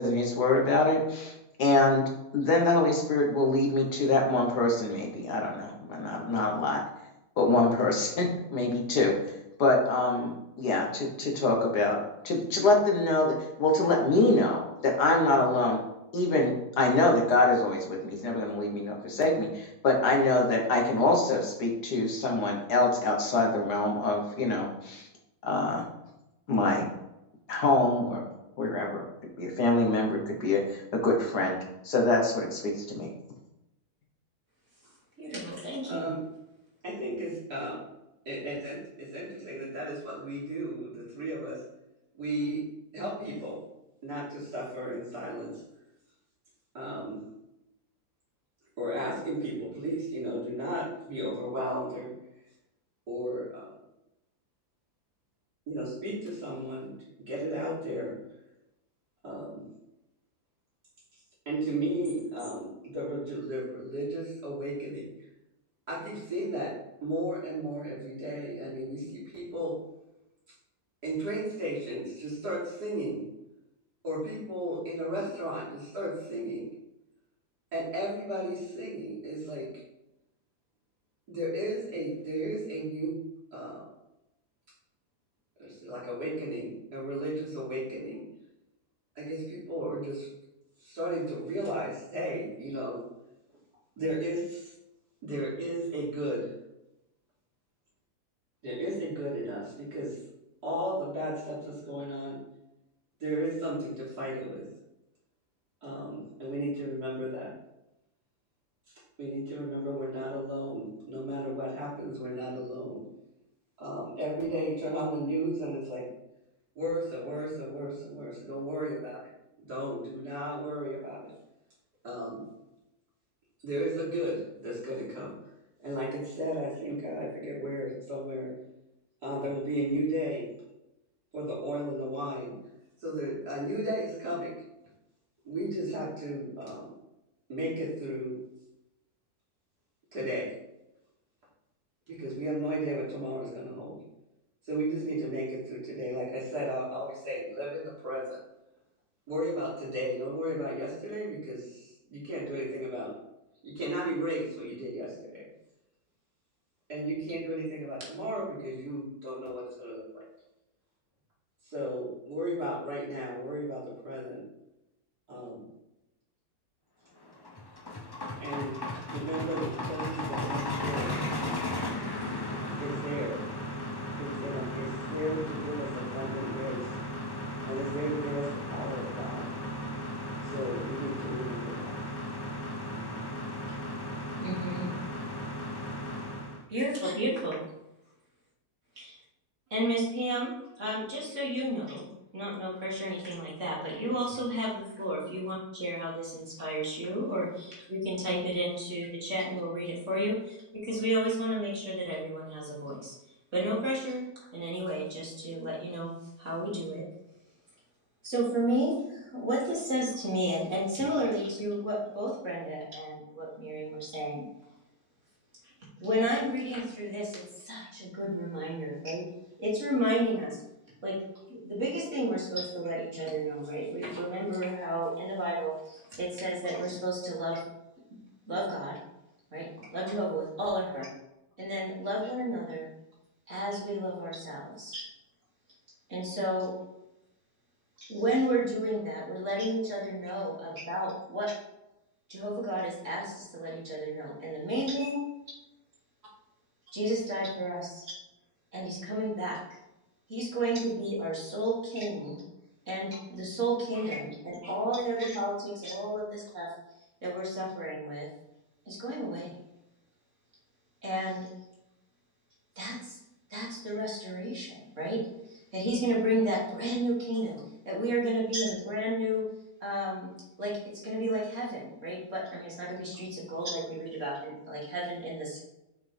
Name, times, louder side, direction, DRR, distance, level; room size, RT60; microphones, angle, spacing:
voice 1, 0.0-1.3 1.6-2.0 2.3-6.8 7.4-9.3 9.6-10.3 10.6-12.0 12.2-15.8 16.1-25.1 25.4-25.9 26.5-26.9 27.5-28.2 28.6-29.0 29.4-33.1, left 2 dB, 75° left, 1 dB, 2.0 m, -25 dB
voice 2, 35.2-36.1 184.4-184.9 186.7-187.6 189.0-189.2 189.7-192.1 192.3-203.1 203.5-204.2 204.5-207.0 208.2-214.4 216.0-219.2 219.6-220.6 221.0-221.2 221.5-227.7 228.1-228.2 228.5-229.0 229.5-229.7 229.9-231.1 231.6-232.9 233.5-235.0 236.1-236.7 238.0-241.5 242.3-245.2 246.9-248.0 248.7-249.6 250.3-252.4 252.9-256.7 257.2-258.3 258.9-259.5 261.0-261.5 262.8-263.2 263.5-265.2 265.4-267.6 267.8-269.4 269.8-270.3 270.6-275.6, right 1 dB, 45° right, -6 dB, 3.2 m, -32 dB
voice 3, 35.9-36.2 36.8-37.8 38.3-41.6 42.1-42.6 42.9-43.6 44.0-45.6 46.7-47.2 48.8-52.1 53.1-53.7 55.7-58.1 59.2-59.7 61.5-65.1 65.9-69.8 71.0-73.3 74.0-76.7 77.7-79.8 81.3-83.2 83.5-83.9 85.6-88.2 89.2-90.3 90.8-93.0 94.0-94.7 95.2-96.5 98.6-100.2 100.6-102.4 103.2-104.7 105.8-107.5 109.2-113.0 113.8-116.1 116.8-119.3 119.6-121.3 122.0-122.4 123.6-125.3 125.8-128.6 129.2-130.5 131.3-132.6 133.0-134.6 135.4-137.0 137.5-138.4 140.1-140.5 142.1-144.0 144.6-148.4 149.3-153.2 153.6-155.5 156.9-160.2 161.7-164.4 165.3-165.7 168.4-168.8 169.1-171.1 172.8-173.4 174.2-176.9 177.6-179.5 180.4-182.0 253.9-254.1 254.6-254.7, right 1 dB, 70° right, -7 dB, 3.7 m, -34 dB
sound 1, 167.2-186.6, left 1 dB, 25° left, 0.5 m, -36 dB
7.2 x 6.2 x 3.6 m, 0.88 s
omnidirectional pair, 1.8 m